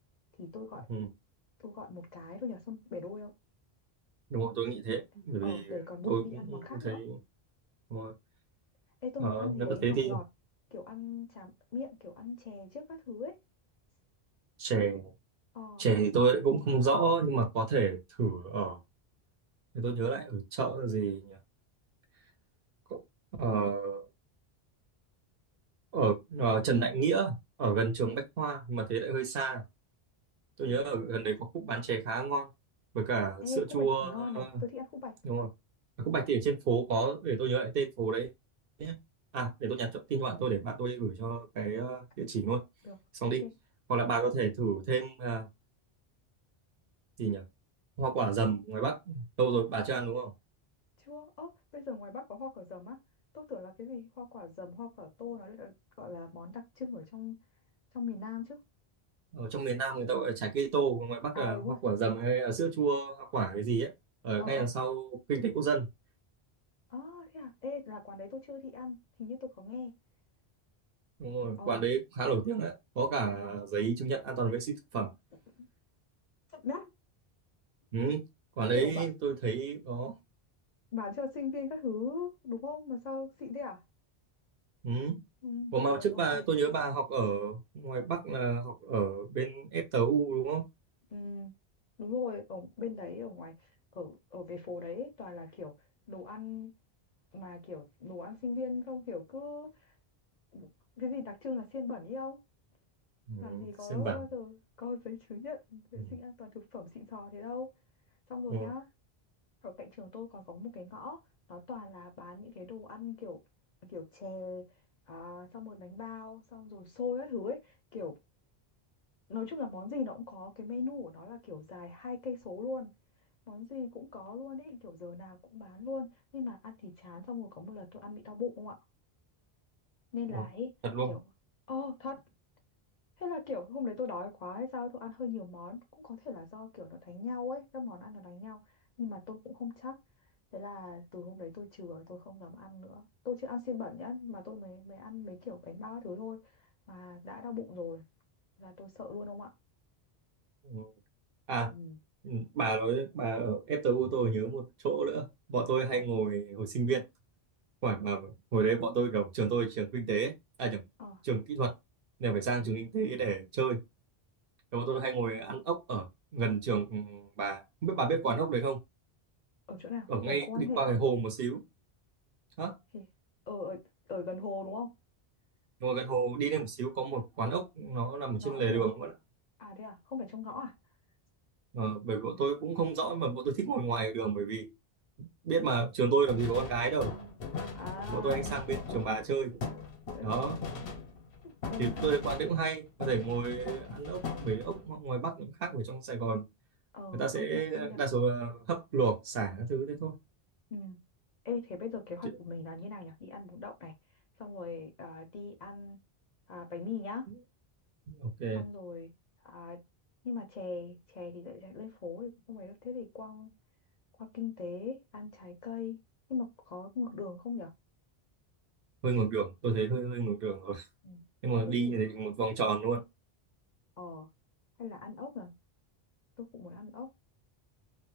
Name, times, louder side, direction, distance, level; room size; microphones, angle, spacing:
voice 1, 0.4-0.9 1.6-3.3 5.4-7.0 9.0-10.3 10.7-13.4 15.5-15.8 30.6-31.0 33.4-35.1 42.2-42.3 42.8-43.0 43.2-43.5 51.0-53.0 53.3-57.3 57.9-58.6 61.3-61.8 64.4-64.7 66.9-69.9 71.6-71.8 73.3-73.6 76.5-76.9 78.7-79.1 80.9-83.8 85.4-86.4 91.1-91.5 92.0-95.7 96.1-96.7 97.3-99.7 100.5-100.7 101.0-102.4 103.4-107.7 108.3-108.9 109.6-111.2 111.5-113.4 113.8-114.7 115.1-118.2 119.3-122.9 123.5-128.8 130.1-130.7 131.0-131.2 131.7-132.2 133.2-138.6 139.0-140.0 140.5-146.5 146.9-148.0 148.6-149.5 151.7-152.0 161.0-161.2 169.7-170.9 172.9-173.0 173.5-174.9 178.4-178.9 179.6-180.7 187.7-188.5 190.1-190.3 191.4-192.3 196.9-198.0 200.7-201.0 201.4-203.9 204.4-206.0 206.5-207.3 208.5-209.1 209.4-209.8 210.2-213.5 214.2-216.0 216.3-217.7 221.0-221.3 221.6-222.0 224.0-224.3 224.8-225.6 226.4-227.1, left 4 dB, 55° left, 0.5 m, -40 dB
voice 2, 4.3-5.8 6.1-7.2 7.9-8.1 9.2-10.2 14.6-15.1 15.8-18.8 19.7-21.4 22.9-23.0 23.4-24.0 25.9-29.6 30.6-32.5 32.9-34.6 35.2-35.5 36.0-38.3 38.8-39.0 39.3-42.6 43.2-43.4 43.9-45.5 47.2-47.5 48.0-50.3 59.3-63.9 64.2-65.9 71.2-75.1 77.9-78.2 78.6-80.1 84.8-85.2 85.7-90.6 103.3-104.2 106.0-106.1 108.5-108.7 130.3-130.5 130.8-131.1 150.6-150.9 151.5-151.7 152.2-157.1 157.8-160.8 161.2-161.7 162.2-163.8 164.7-168.8 170.1-171.6 172.6-172.8 175.8-179.1 181.7-184.7 185.2-187.1 188.1-189.6 190.2-190.6 191.8-196.5 197.1-200.1 202.2-202.3 207.3-207.4 208.1-208.6 219.0-220.8 221.4-223.0, right 5 dB, 65° right, 0.8 m, -31 dB
sound 1, 186.3-192.7 193.0-194.9, left 4 dB, 85° left, 1.0 m, -39 dB
2.4 x 2.1 x 3.0 m
omnidirectional pair, 1.1 m